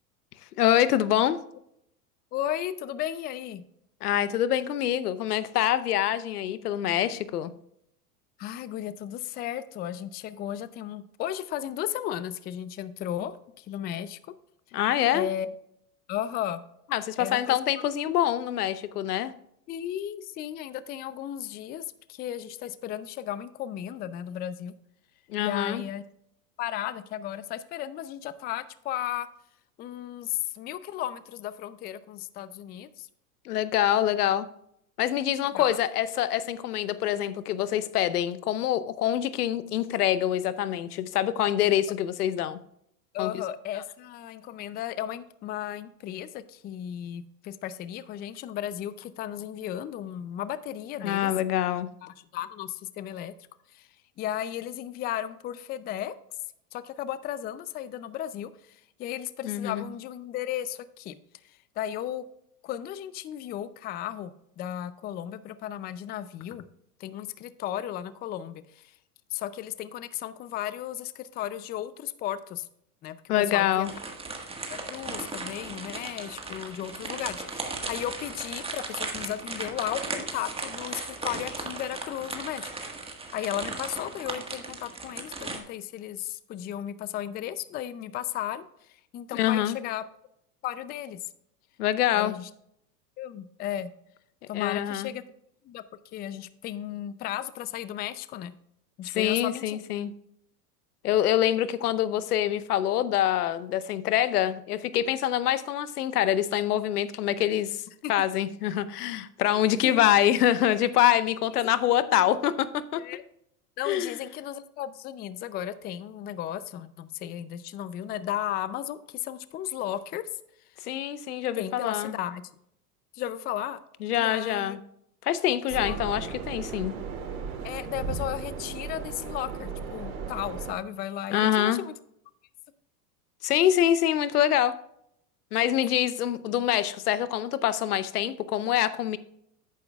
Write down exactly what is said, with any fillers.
Oi, tudo bom? Oi, tudo bem? E aí? Ai, tudo bem comigo. Como é que tá a viagem aí pelo México? Ai, guria, tudo certo. A gente chegou, já tem um... Hoje fazem duas semanas que a gente entrou aqui no México. Ah, é? Aham. Ah, vocês Era passaram pra... então um tempozinho bom no México, né? Sim, sim, ainda tem alguns dias, porque a gente tá esperando chegar uma encomenda, né, do Brasil. E aí Aham. é parada aqui agora, só esperando, mas a gente já tá, tipo, a uns mil quilômetros da fronteira com os Estados Unidos. Legal, legal. Mas me diz uma coisa, Legal. essa, essa encomenda, por exemplo, que vocês pedem, como, onde que en- entregam exatamente? Sabe qual é o endereço que vocês dão? Como que isso Aham. funciona? Essa encomenda é uma, em- uma empresa que fez parceria com a gente no Brasil que está nos enviando um- uma bateria Ah, deles legal. para ajudar no nosso sistema elétrico. E aí eles enviaram por FedEx, só que acabou atrasando a saída no Brasil. E aí eles precisavam Uhum. de um endereço aqui. Daí eu, quando a gente enviou o carro da Colômbia para o Panamá de navio, tem um escritório lá na Colômbia. Só que eles têm conexão com vários escritórios de outros portos, né? Porque o pessoal envia Legal. da Cruz também, no México, de outros lugares. Aí eu pedi para a pessoa que nos atendeu lá o contato do escritório aqui em Veracruz, no México. Aí ela me passou, daí eu entrei em contato com eles, perguntei se eles podiam me passar o endereço, daí me passaram. Então vai Aham. chegar pro escritório deles. E aí a Legal. gente, é, É, tomara que chegue aham. até segunda, porque a gente tem prazo para sair do México, né? A gente ganhou só Sim, sim, vinte. sim. Eu, eu lembro que quando você me falou da, dessa entrega, eu fiquei pensando, mas como assim, cara? Eles estão em movimento, como é que eles fazem? Pra onde que vai? Tipo, ai, me encontra na rua tal. Não, dizem que nos Estados Unidos agora tem um negócio, não sei ainda, a gente não viu, né? Da Amazon, que são tipo uns lockers, Sim, sim, já ouvi tem pela falar. cidade. Já ouviu falar? E Já, aí, já. Faz tempo já, pessoa, então acho que tem, sim. é, daí a pessoa retira desse locker, tipo, tal, sabe? Vai lá e retira. Achei muito Aham. isso. Sim, sim, sim, muito legal. Mas me diz um, do México, certo? Como tu passou mais tempo, como é a comida?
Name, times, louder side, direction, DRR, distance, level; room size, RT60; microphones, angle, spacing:
voice 1, 0.6-1.4 4.0-7.5 14.7-15.3 16.9-19.3 25.3-25.8 33.4-34.5 35.0-42.6 43.2-43.3 51.0-51.9 59.4-59.8 73.3-73.9 89.3-89.8 91.8-92.3 94.5-95.1 99.2-100.1 101.0-107.8 108.1-113.0 113.9-114.1 120.8-122.1 124.0-124.8 125.2-126.9 131.3-131.8 133.4-134.8 135.5-139.2, left 12 dB, 90° left, 15 dB, 0.8 m, -25 dB
voice 2, 2.3-3.6 8.4-14.3 15.1-15.5 16.1-16.6 17.2-17.9 19.7-24.7 25.4-26.0 26.6-29.3 29.8-33.1 34.0-34.4 35.4-35.8 43.1-51.3 52.0-53.3 53.7-53.9 54.2-56.1 56.7-61.2 61.4-62.2 62.6-66.6 67.0-68.9 69.3-72.7 73.0-73.9 74.7-82.7 83.3-88.6 89.1-90.0 90.6-91.2 92.1-92.5 93.2-93.9 94.5-95.2 95.6-95.8 96.1-98.5 99.0-99.8 108.0-108.1 109.6-110.1 112.1-112.3 113.0-113.2 113.8-120.2 121.5-122.4 123.1-123.8 124.1-124.8 125.8-126.1 127.6-131.9 135.8-135.9, left 11 dB, 25° left, 15 dB, 0.4 m, -35 dB
sound 1, 73.8-85.6, right 3 dB, 10° right, 1.5 m, -37 dB
sound 2, 125.7-130.7, right 5 dB, 70° right, 3.0 m, -36 dB
10.5 x 9.2 x 2.3 m, 0.72 s
hypercardioid pair, 110°, 45 cm